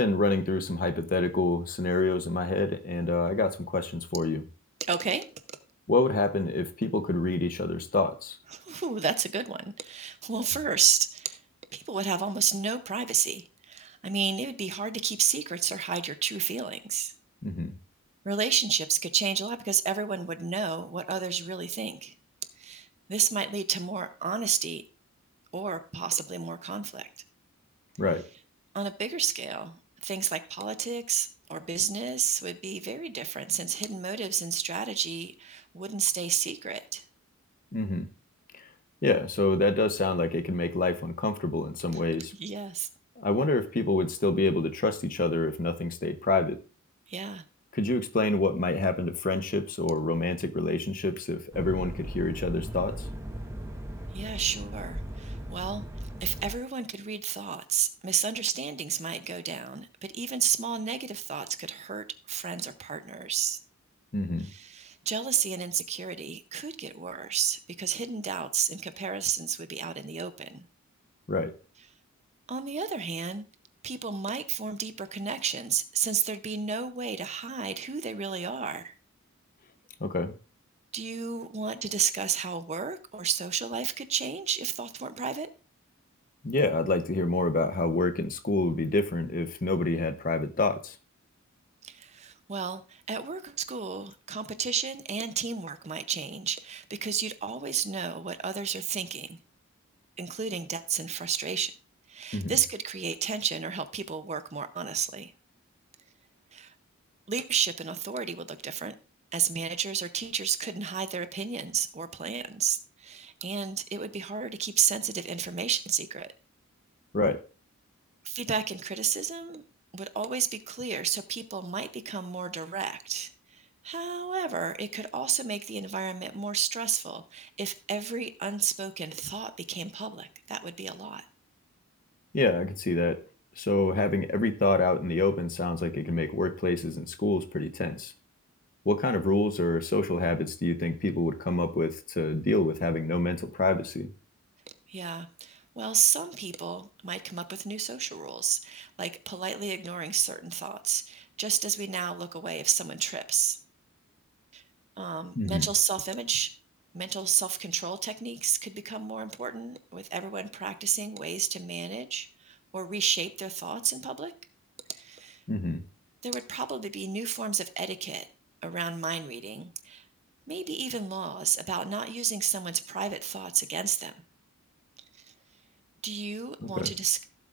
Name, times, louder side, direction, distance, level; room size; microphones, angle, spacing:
voice 1, 0.0-4.4 5.9-8.4 17.4-17.7 28.0-28.2 37.7-38.1 39.0-42.3 43.2-46.6 47.7-53.0 64.1-64.5 71.3-71.5 80.0-80.3 86.4-90.9 102.3-102.5 117.1-117.4 132.3-133.2 133.6-138.1 138.9-144.1 155.4-155.7 165.5-165.8 176.6-176.9, left 2 dB, 40° left, 0.8 m, -27 dB
voice 2, 4.8-5.6 8.5-11.4 11.7-17.1 18.2-22.1 22.6-24.8 25.5-27.1 28.7-37.0 41.9-42.0 42.4-42.9 47.1-47.5 54.1-59.9 60.1-63.6 64.4-70.7 72.5-73.5 73.8-78.9 80.9-85.5 91.8-99.4 100.2-101.7 102.1-105.3 106.5-106.7 107.3-108.9 109.3-116.3 118.2-119.6 119.9-131.3 144.9-153.6 154.5-154.6 155.0-156.5 156.9-164.3 164.9-165.4 166.2-168.3 168.6-170.0 170.5-174.1 175.0-175.3 176.0-177.2, right 7 dB, 30° right, 0.6 m, -31 dB
sound 1, 51.5-56.5, equal, 15° right, 1.0 m, -37 dB
15.5 x 7.6 x 2.4 m
head